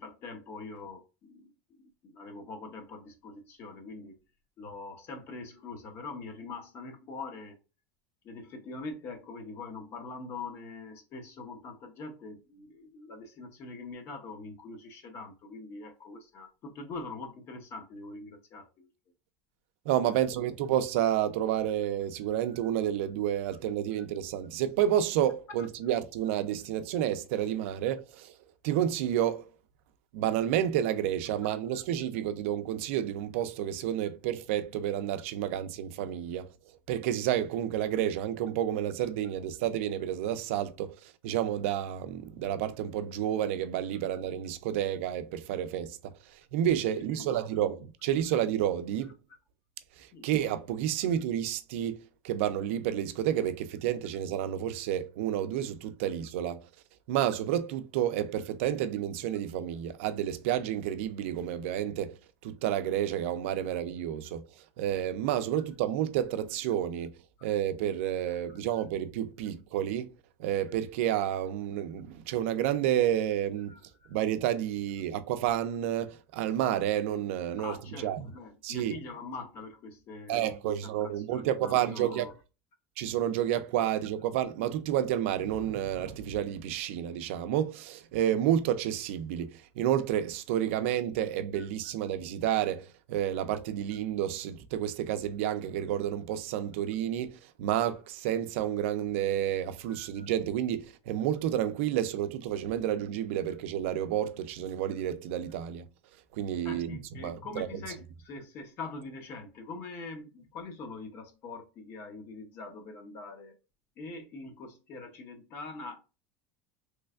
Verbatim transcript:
frattempo io avevo poco tempo a disposizione, quindi l'ho sempre esclusa, però mi è rimasta nel cuore ed effettivamente, ecco, vedi, poi non parlandone spesso con tanta gente, la destinazione che mi hai dato mi incuriosisce tanto, quindi ecco, queste, tutte e due sono molto interessanti, devo ringraziarti perché No, ma penso che tu possa trovare sicuramente una delle due alternative interessanti. Se poi posso consigliarti una destinazione estera di mare, ti consiglio banalmente la Grecia, ma nello specifico ti do un consiglio di un posto che secondo me è perfetto per andarci in vacanza in famiglia. Perché si sa che comunque la Grecia, anche un po' come la Sardegna, d'estate viene presa d'assalto, diciamo, da- dalla parte un po' giovane che va lì per andare in discoteca e per fare festa. Invece l'isola di Ro- c'è l'isola di Rodi che ha pochissimi turisti che vanno lì per le discoteche perché effettivamente ce ne saranno forse una o due su tutta l'isola, ma soprattutto è perfettamente a dimensione di famiglia. Ha delle spiagge incredibili come ovviamente tutta la Grecia che ha un mare meraviglioso, eh, ma soprattutto ha molte attrazioni eh, per, eh, diciamo, per i più piccoli eh, perché ha un- c'è una grande mh, varietà di acquafan al mare, eh, non, non Ah, certo, artificiali. beh, mia Sì, figlia va matta per queste, per ecco, ci queste sono molti attrazioni, quando acquafan, giochi, a- io... ci sono giochi acquatici, acquafan, ma tutti quanti al mare, non eh, artificiali di piscina, diciamo, eh, molto accessibili. Inoltre, storicamente è bellissima da visitare, eh, la parte di Lindos, tutte queste case bianche che ricordano un po' Santorini, ma senza un grande afflusso di gente, quindi è molto tranquilla e soprattutto facilmente raggiungibile perché c'è l'aeroporto e ci sono i voli diretti dall'Italia. Eh Quindi, sì, insomma, e te come la ti sei, consiglio. se sei stato di recente, come, quali sono i trasporti che hai utilizzato per andare e in costiera cilentana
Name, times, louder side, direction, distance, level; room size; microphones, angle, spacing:
voice 1, 0.0-1.5 1.8-4.2 4.6-7.6 8.2-18.9 20.0-20.3 22.4-22.6 24.0-24.1 25.6-25.7 31.7-31.8 46.9-47.5 50.1-50.3 67.4-67.5 68.3-68.8 73.7-74.1 77.5-82.3 91.5-91.7 99.9-100.3 106.6-113.5 114.0-116.0, left 3 dB, 35° left, 0.7 m, -44 dB
voice 2, 19.9-28.3 28.6-29.5 30.1-36.5 36.9-49.1 50.0-56.7 57.1-62.2 62.4-64.4 64.8-67.1 67.4-70.1 70.4-73.7 74.1-78.2 78.6-78.9 80.3-82.3 83.0-105.9 106.4-107.0 107.2-107.7, right 11 dB, 75° right, 0.4 m, -30 dB
3.3 x 3.1 x 2.3 m
cardioid pair, 165°, 7 cm